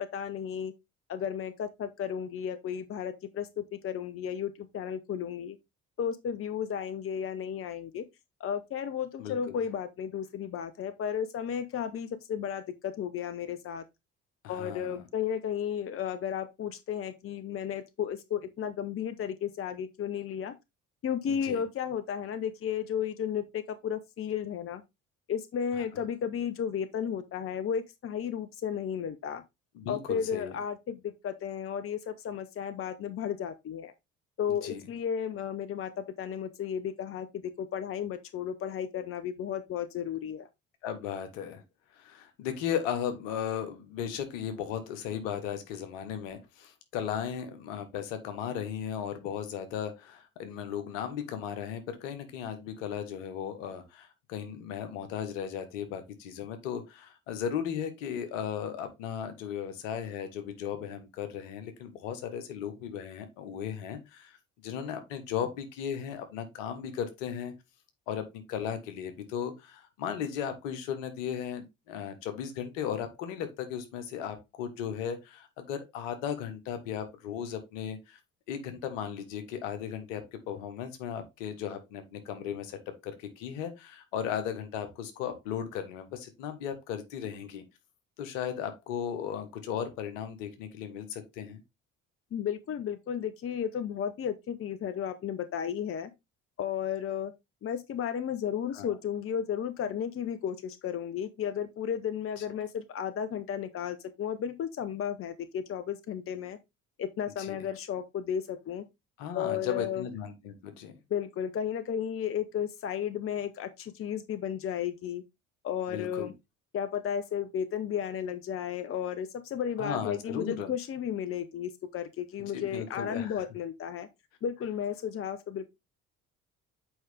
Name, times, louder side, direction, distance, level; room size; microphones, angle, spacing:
voice 1, 0.1-0.7 1.1-5.6 6.0-8.0 8.4-13.8 14.5-20.5 21.0-24.8 25.3-29.4 29.9-33.9 34.4-40.5 92.3-96.1 96.6-97.3 97.6-106.6 107.0-108.8 109.3-110.1 111.1-115.2 115.6-116.3 116.7-124.1 124.4-125.7, left 8 dB, 35° left, 0.8 m, -33 dB
voice 2, 9.2-9.6 14.4-15.0 21.3-21.6 25.9-26.0 29.7-30.6 34.5-34.8 40.8-41.6 41.9-64.4 64.6-67.5 68.1-78.2 78.5-87.6 88.2-91.6 98.7-98.9 102.4-102.5 107.4-107.7 109.2-110.9 115.9-116.3 119.8-120.7 122.5-123.4, left 8 dB, 65° left, 1.5 m, -36 dB
7.8 x 4.9 x 3.5 m
figure-of-eight pair, 55°, 40 cm